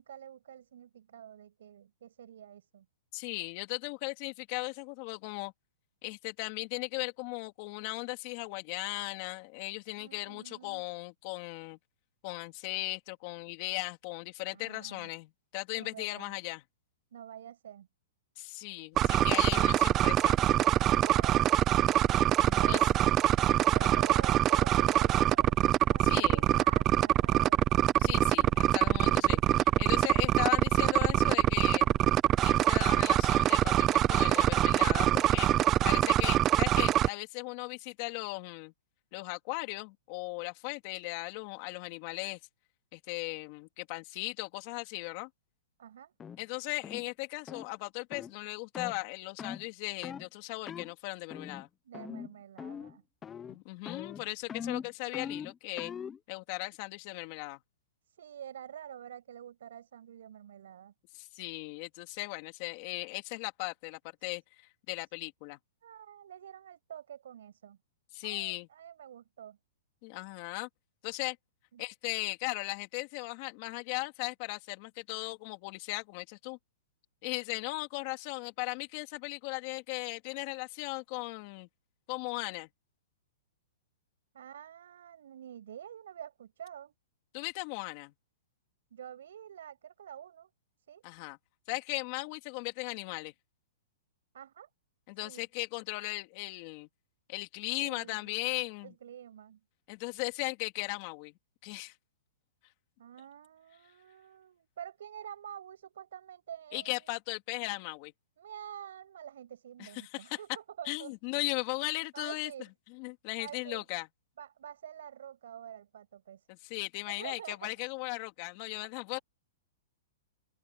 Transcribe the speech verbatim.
Nunca le busca el significado de qué, qué sería eso. Sí, yo trato de buscar el significado de esas cosas porque como este también tiene que ver como con una onda así hawaiana, ellos tienen que ver mucho Ah, con, con, con ancestros, con ideas, con diferentes ah, razones. Trato de es investigar más verdad. allá. No vaya a ser. Sí, sí que ahí hay una sorpresa. Entonces, sí, sí, sí, hasta el momento sí. Entonces estaban diciendo eso de que esta relación de Puerto Rico con el gobierno es nada, porque parece que, ¿sabes qué? A veces uno visita los, mm, los acuarios o la fuente y le da a los, a los animales, este, que pancito, cosas así, ¿verdad? Ajá. Entonces, en este caso, a Pato el pez no le gustaba en los sándwiches de, de otro sabor que no fueran de mermelada. De mermelada. Ujú, por eso es que eso es lo que él sabía al hilo, que le gustara el sándwich de mermelada. Sí, era raro, ¿verdad? Que le gustara el sándwich de mermelada. Sí, entonces, bueno, ese, eh, esa es la parte, la parte de la película. Ah, le dieron el toque con eso. A mí, Sí, a mí me gustó. ajá. Entonces, este, claro, la gente se baja más allá, ¿sabes? Para hacer más que todo como publicidad, como dices tú. Y dice, no, con razón, eh, para mí que esa película tiene que, tiene relación con, con Moana. Ah, ni idea, yo no había escuchado. ¿Tú viste Moana? Yo vi la, creo que la uno, ¿sí? Ajá. ¿Sabes que Maui se convierte en animales? Ajá, Entonces, sí. que controla el, el, el clima El, el también. clima. Entonces decían que, que era Maui. Que- Ah, pero ¿quién era Maui supuestamente y que en... Pato el pez era Maui. Mi alma, la gente se inventa. No, yo me pongo a leer todo Ay, esto. sí, La gente ay, es sí. loca. Va, va a ser la roca ahora el pato pez. Sí, ¿te imaginas? Y que aparezca como la roca. No, yo tampoco.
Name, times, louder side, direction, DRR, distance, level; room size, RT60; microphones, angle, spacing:
voice 1, 0.0-2.9 10.0-10.8 14.5-15.1 15.8-16.3 17.1-17.9 20.7-22.1 22.6-22.9 23.7-25.6 25.9-27.6 30.1-30.2 45.8-46.1 51.8-53.0 58.1-60.9 65.8-67.8 68.2-69.6 71.7-71.8 84.3-86.9 88.9-90.5 90.9-91.0 94.3-94.7 95.2-95.5 97.8-98.5 98.8-99.6 103.0-107.1 108.4-111.1 112.1-112.7 113.4-113.8 114.4-116.5 117.1-117.7, right 10 dB, 65° right, 8.0 m, -47 dB
voice 2, 3.1-5.5 6.0-11.8 12.2-16.6 18.4-20.4 22.4-22.8 23.8-24.0 26.0-26.4 28.0-31.9 32.4-35.5 35.8-38.7 39.1-42.4 42.9-45.3 46.4-51.7 53.5-55.9 56.3-57.6 61.1-64.4 64.9-65.6 68.1-68.7 70.0-70.7 71.0-71.4 71.8-76.6 77.2-81.7 82.1-82.7 87.3-88.1 91.0-91.4 91.7-93.3 95.1-96.9 97.3-98.9 99.9-101.3 101.6-101.9 106.7-108.1 109.8-110.4 110.8-112.5 112.9-114.1 116.5-119.2, left 25 dB, 30° left, 3.3 m, -37 dB
sound 1, 19.0-37.1, right 12 dB, 20° right, 0.5 m, -24 dB
sound 2, 46.2-46.4 46.8-47.1 47.5-47.7 48.1-48.3 48.7-49.0 49.4-49.6 50.0-50.3 50.7-50.9 51.3-51.7 51.9-52.3 52.6-53.0 53.2-53.6 53.9-56.2, left 7 dB, 10° left, 0.8 m, -41 dB
open air
hypercardioid pair, 170°, 0 cm